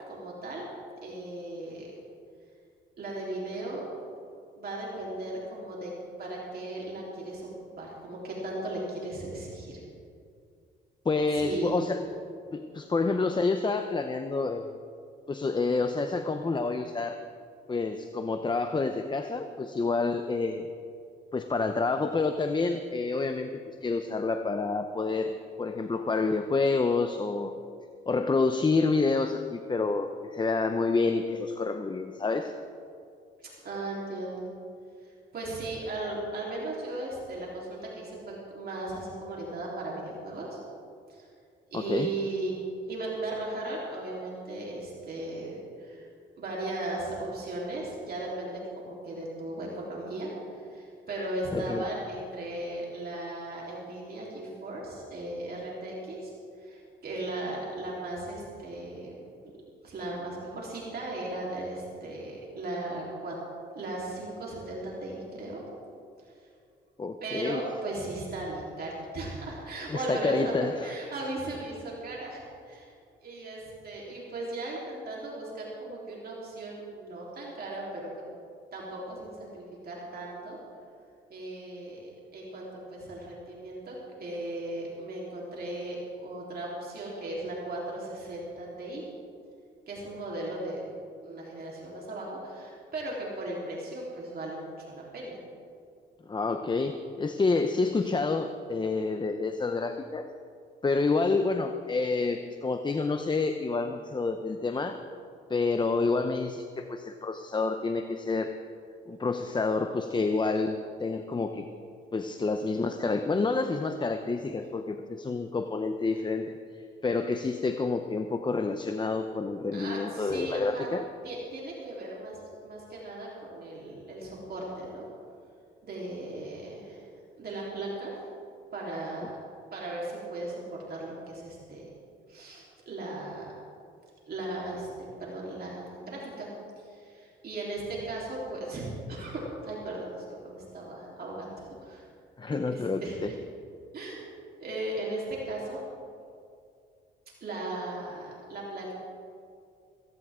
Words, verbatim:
como tal. Eh, la de video va a depender como de para qué la quieres ocupar, como qué tanto le quieres exigir. Pues, o sea, Sí, pues por ejemplo, o sea, yo estaba planeando, eh, pues, eh, o sea, esa compu la voy a usar, pues, como trabajo desde casa, pues igual, eh, pues para el trabajo, pero también, eh, obviamente, pues quiero usarla para poder, por ejemplo, jugar videojuegos o, o reproducir videos así, pero que se vea muy bien y que los corra muy bien, ¿sabes? ah, entiendo. Pues sí, al, al menos yo este, la consulta que hice fue más así como orientada para videojuegos. Ok, Y, y me, me arrojaron, obviamente, este, varias opciones, ya depende como que de tu economía, pero estaban ujú, entre la Nvidia GeForce eh, R T X, que la, la más, este, la más mejorcita era de este, la, cua- la quinientos setenta Ti, creo, ok, pero pues sí está bien carita, o al está menos a carita. mí, a mí se me hizo cara. Y este, y pues ya intentando buscar como que una opción no tan cara, pero que tampoco sin sacrificar tanto. Eh, en cuanto pues al rendimiento, eh, me encontré otra opción que es la cuatrocientos sesenta Ti, que es un modelo de una generación más abajo, pero que por el precio pues vale mucho la pena. Ah, ok. Es que sí he escuchado eh, de, de esas gráficas, pero igual, bueno, eh, pues como te digo, no sé igual mucho del tema, pero igual me dicen que pues el procesador tiene que ser un procesador pues que igual tenga como que pues las mismas características, bueno, no las mismas características porque pues es un componente diferente, pero que sí esté como que un poco relacionado con el Ah, rendimiento de la sí, ajá. gráfica. Tie- tiene que ver más, más que nada con el, el soporte, ¿no? De, de la placa para, para ver si puede soportar lo que es este, la, la, este, perdón, la gráfica. Y en este caso, pues, ay, perdón, disculpa, me estaba ahogando. No te Este, preocupes. eh, en este caso, la, la placa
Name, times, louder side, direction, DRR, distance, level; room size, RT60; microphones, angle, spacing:
voice 1, 0.1-0.7 1.0-1.9 3.0-3.8 4.6-5.9 6.2-9.8 11.3-12.0 33.4-34.5 35.0-40.6 41.1-41.3 41.7-42.5 42.9-46.1 46.4-56.3 56.6-59.1 59.4-59.5 59.8-63.4 63.7-65.6 66.2-66.5 67.2-72.9 73.2-78.1 78.7-80.6 81.3-82.0 82.3-89.0 89.9-90.9 91.2-95.4 119.7-120.9 121.2-122.4 122.6-125.1 125.8-127.0 127.4-128.2 128.7-129.4 129.7-131.8 132.3-133.5 134.3-136.5 136.8-142.1 142.7-143.4 143.9-144.2 144.6-145.8 147.4-148.9, right 2 dB, 50° right, -4 dB, 3.8 m, -37 dB
voice 2, 11.0-12.0 12.5-14.7 15.3-17.2 17.7-20.6 21.3-27.5 28.1-32.5 41.7-42.1 51.5-51.8 67.0-67.6 69.9-70.9 96.3-100.3 100.8-105.0 105.5-108.5 109.1-111.7 112.1-121.0 142.4-143.3, left 3 dB, 25° left, 7 dB, 0.7 m, -28 dB
17.0 x 16.5 x 3.7 m, 2.4 s
cardioid pair, 90°, 20 cm